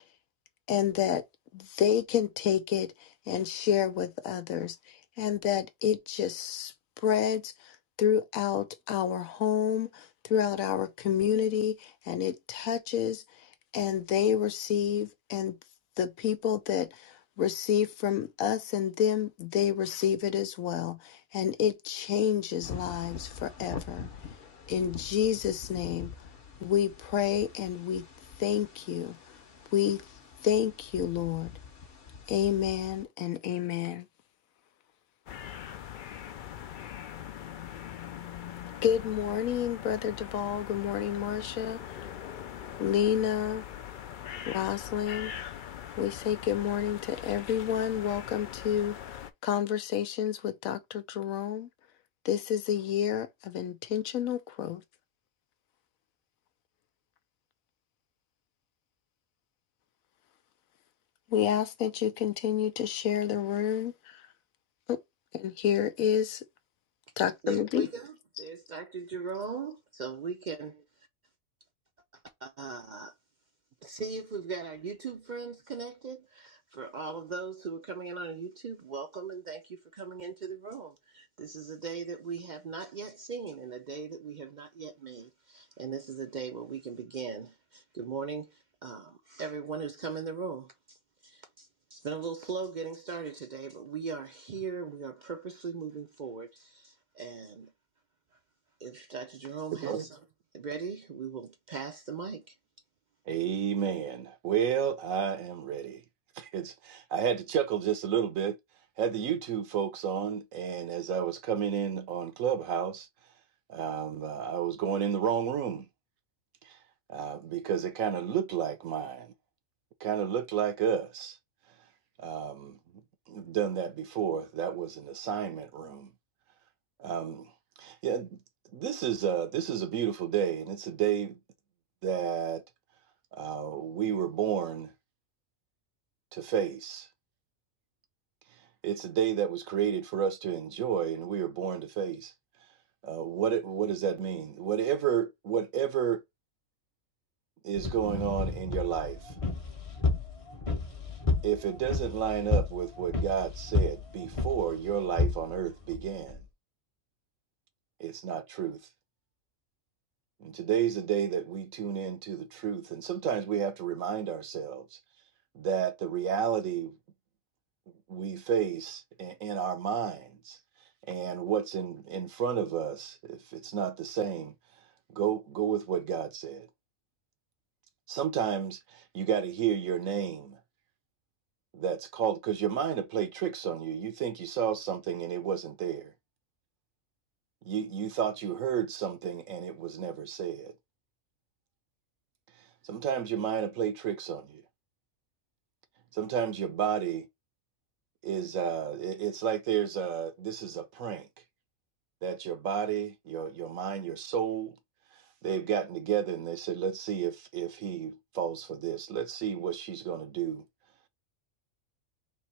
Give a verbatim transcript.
and that they can take it and share with others, and that it just spreads throughout our home, throughout our community, and it touches and they receive, and the people that receive from us and them, they receive it as well, and it changes lives forever. In Jesus' name, we pray and we thank you. We thank you, Lord. Amen and amen. Good morning, Brother Duvall. Good morning, Marcia, Lena, Rosalind. We say good morning to everyone. Welcome to Conversations with Doctor Jerome. This is a year of intentional growth. We ask that you continue to share the room. Oh, and here is Doctor McGee. There's Doctor Jerome, so we can uh, see if we've got our YouTube friends connected. For all of those who are coming in on YouTube, welcome and thank you for coming into the room. This is a day that we have not yet seen and a day that we have not yet made. And this is a day where we can begin. Good morning, um, everyone who's come in the room. It's been a little slow getting started today, but we are here. We are purposely moving forward. And if Doctor Jerome has something ready, we will pass the mic. Amen. Well, I am ready. It's I had to chuckle just a little bit. Had the YouTube folks on, and as I was coming in on Clubhouse, um, uh, I was going in the wrong room uh, because it kind of looked like mine. It kind of looked like us. Um, done that before. That was an assignment room. Um, yeah, this is a, this is a beautiful day, and it's a day that uh, we were born to face. It's a day that was created for us to enjoy, and we were born to face. Uh, what it, what does that mean? Whatever whatever is going on in your life, if it doesn't line up with what God said before your life on earth began, it's not truth. And today's the day that we tune into the truth. And sometimes we have to remind ourselves that the reality we face in our minds and what's in, in front of us, if it's not the same, go go with what God said. Sometimes you got to hear your name that's called, because your mind will play tricks on you. You think you saw something and it wasn't there. You you thought you heard something and it was never said. Sometimes your mind will play tricks on you. Sometimes your body is uh it- it's like there's a this is a prank that your body, your your mind, your soul, they've gotten together and they said, let's see if if he falls for this. Let's see what she's going to do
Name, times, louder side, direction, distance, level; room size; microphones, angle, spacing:
voice 1, 0.7-1.2 1.5-6.7 7.0-7.7 8.0-13.2 13.7-15.5 16.0-24.1 24.7-26.1 26.6-28.1 28.4-29.2 29.7-30.0 30.4-31.5 32.3-34.1 38.8-42.0 42.8-43.6 44.5-45.3 46.0-51.7 52.2-54.8 61.3-64.2 64.9-65.0 65.3-66.4 67.2-67.9, left 9 dB, 90° left, 1.0 m, -29 dB
sound 1, 22.6-33.0, left 6 dB, 50° left, 0.9 m, -45 dB
sound 2, 35.3-49.3, left 10 dB, 75° left, 0.4 m, -42 dB
voice 2, 67.4-68.1 68.4-70.8 72.4-73.1 73.8-91.0 91.2-97.7 98.8-100.2 100.5-102.5, right 5 dB, 55° right, 0.5 m, -39 dB
voice 3, 103.3-106.0 106.4-108.6 109.0-113.1 113.7-115.9 116.6-116.8 117.1-119.3 120.0-121.4 122.2-123.0 123.3-126.1 127.0-127.5 127.8-128.4 128.7-131.4 132.0-132.6 133.3-134.9 136.3-137.1 138.8-142.3 143.0-146.2 147.6-149.3 151.4-156.4 158.0-158.8 160.4-165.0 165.5-167.0 168.1-170.6 171.1-174.5 175.1-176.7 178.1-180.6 181.7-186.1 187.6-190.7 192.8-194.6 196.1-197.3 198.2-201.3 202.2-204.8 205.4-210.6, right 8 dB, 75° right, 1.1 m, -31 dB
sound 3, 147.8-156.4, left 3 dB, 30° left, 0.7 m, -31 dB
3.4 x 3.0 x 4.3 m
omnidirectional pair, 1.4 m